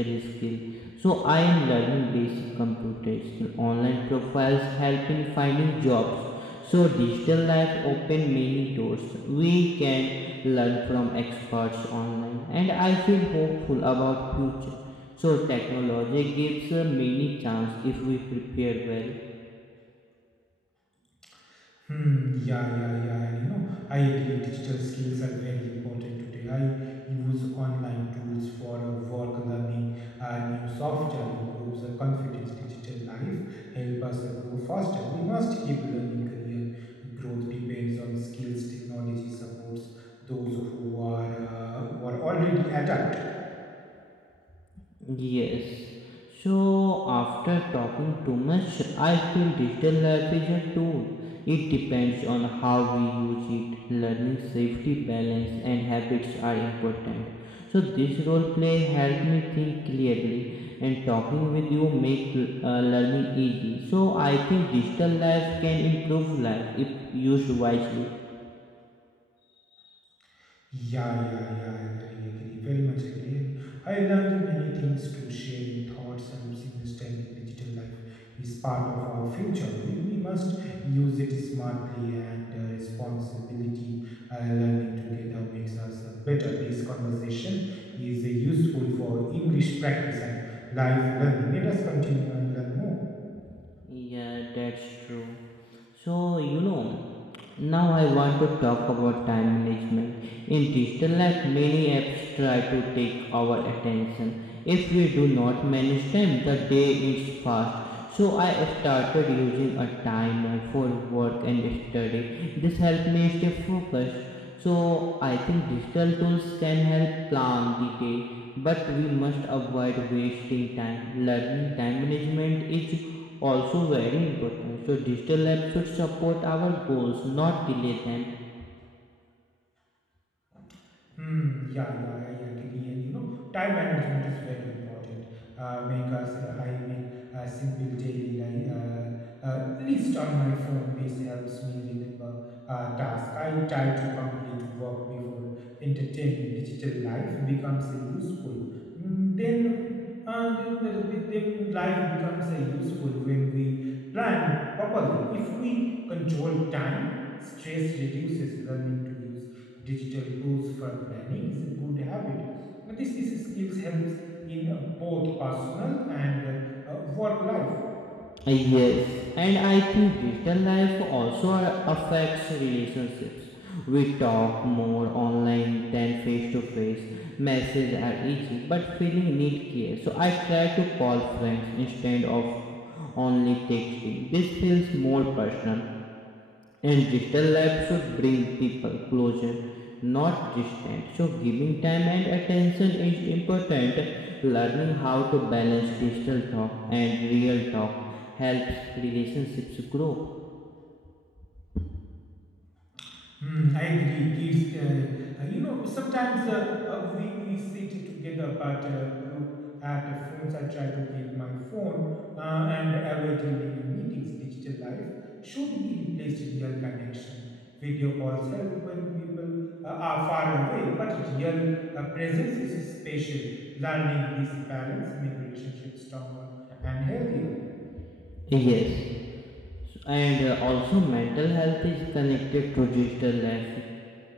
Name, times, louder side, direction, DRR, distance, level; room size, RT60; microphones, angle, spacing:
voice 1, 0.0-6.1 6.3-14.8 15.2-19.2 45.0-53.6 53.9-66.9 67.1-68.1 93.9-95.4 96.0-97.1 97.6-128.3 168.5-182.4 182.9-185.8 186.8-200.2 228.5-229.0 229.9-233.8, left 1 dB, 25° left, 1 dB, 1.3 m, -25 dB
voice 2, 21.5-43.1 70.4-93.0 95.1-95.2 130.5-130.7 131.1-142.3 142.7-145.5 145.8-148.6 149.0-150.0 150.3-157.1 157.6-162.4 162.9-164.1 164.5-167.7 202.9-209.5 209.8-212.1 212.4-215.1 215.4-217.4 217.8-223.5 223.8-227.5, equal, 5° left, -4 dB, 6.3 m, -30 dB
28.5 x 15.0 x 7.7 m, 2.6 s
head